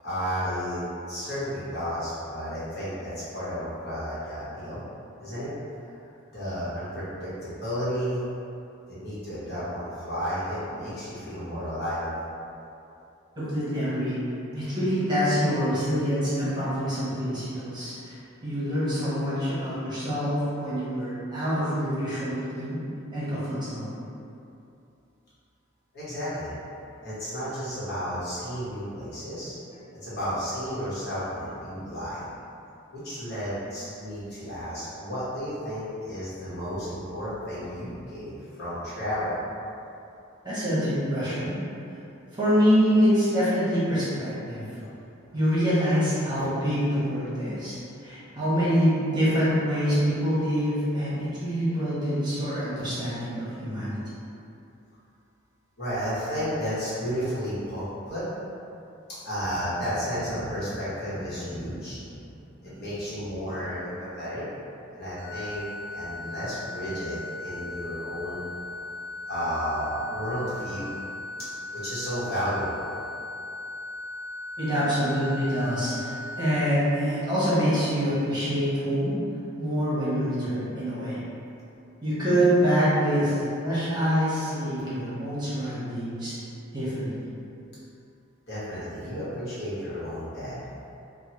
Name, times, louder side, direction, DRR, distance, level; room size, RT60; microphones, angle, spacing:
voice 1, 0.0-0.8 1.1-4.8 5.2-5.5 6.3-8.2 8.9-12.1 25.9-26.5 27.0-29.6 30.0-32.2 32.9-39.4 44.8-44.9 55.8-58.2 59.2-64.4 64.9-65.6 65.9-68.4 68.6-68.8 69.3-70.9 71.5-72.9 88.5-90.6, equal, 55° left, -11 dB, 1.1 m, -32 dB
voice 2, 13.4-14.2 14.5-18.2 18.4-22.8 23.1-24.0 40.4-41.5 42.3-44.6 45.3-54.0 74.6-76.1 76.4-79.1 79.6-81.2 82.0-86.3 86.7-87.3, equal, 20° right, -11 dB, 1.0 m, -25 dB
sound 1, 65.2-76.6, left 2 dB, 50° right, 0.5 m, -38 dB
3.1 x 2.2 x 3.0 m, 2.7 s
head